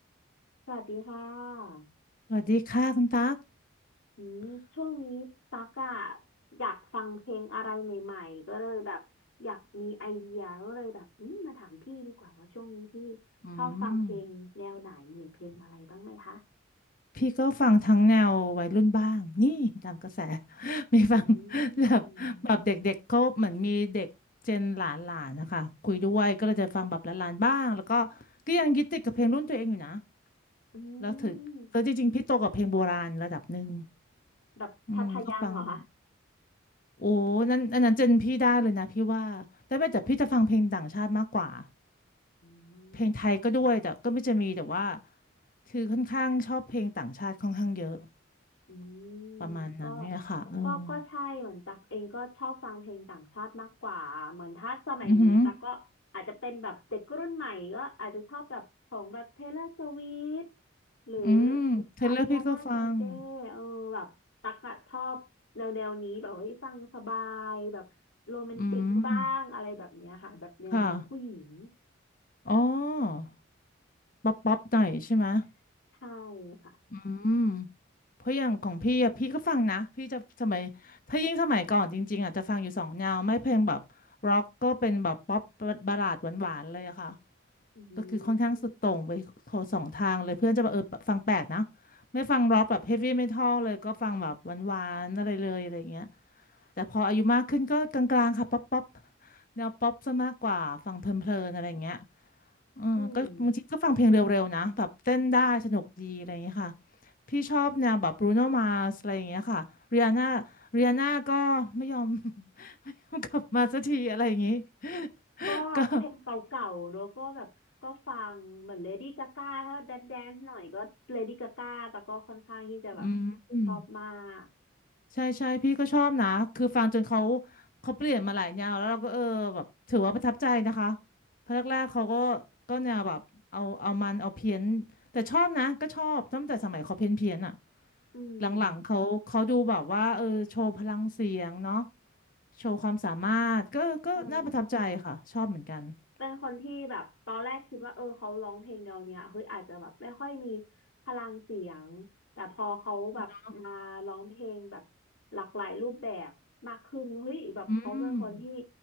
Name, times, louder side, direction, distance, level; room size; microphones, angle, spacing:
voice 1, 0.7-1.9 4.2-6.2 6.5-9.1 9.4-13.2 13.6-16.4 21.1-22.4 30.7-31.7 34.6-35.8 42.4-43.3 48.7-50.1 50.6-55.8 56.1-60.5 61.1-61.6 62.0-64.1 64.4-65.3 65.5-67.9 68.3-71.7 76.0-76.8 87.8-88.7 103.0-103.5 114.4-114.5 115.5-117.5 117.8-123.1 123.7-124.5 138.1-138.8 144.2-144.6 146.2-150.6 151.1-152.1 152.4-154.8 155.3-156.3 156.6-158.6, left 2 dB, 80° left, 2.3 m, -39 dB
voice 2, 2.3-3.4 13.4-14.2 17.1-24.1 24.4-28.2 28.5-30.0 31.0-31.4 31.7-33.8 34.9-35.8 37.0-39.5 39.7-41.6 42.9-45.0 45.7-48.1 49.4-51.0 55.0-55.5 61.2-63.2 68.6-69.3 70.7-71.0 72.4-73.3 74.2-75.4 76.9-77.7 78.2-83.8 84.2-87.2 88.1-91.7 92.1-96.1 96.8-98.8 99.6-102.0 102.8-103.5 103.8-106.7 107.3-109.6 109.9-110.4 110.7-112.7 113.1-115.1 115.4-116.0 123.0-123.8 125.2-127.4 127.8-131.0 131.5-132.4 132.7-133.2 133.5-134.9 135.1-137.5 138.4-141.9 142.6-145.9 157.7-158.4, left 2 dB, 45° left, 1.1 m, -28 dB
14.0 x 5.6 x 2.9 m
head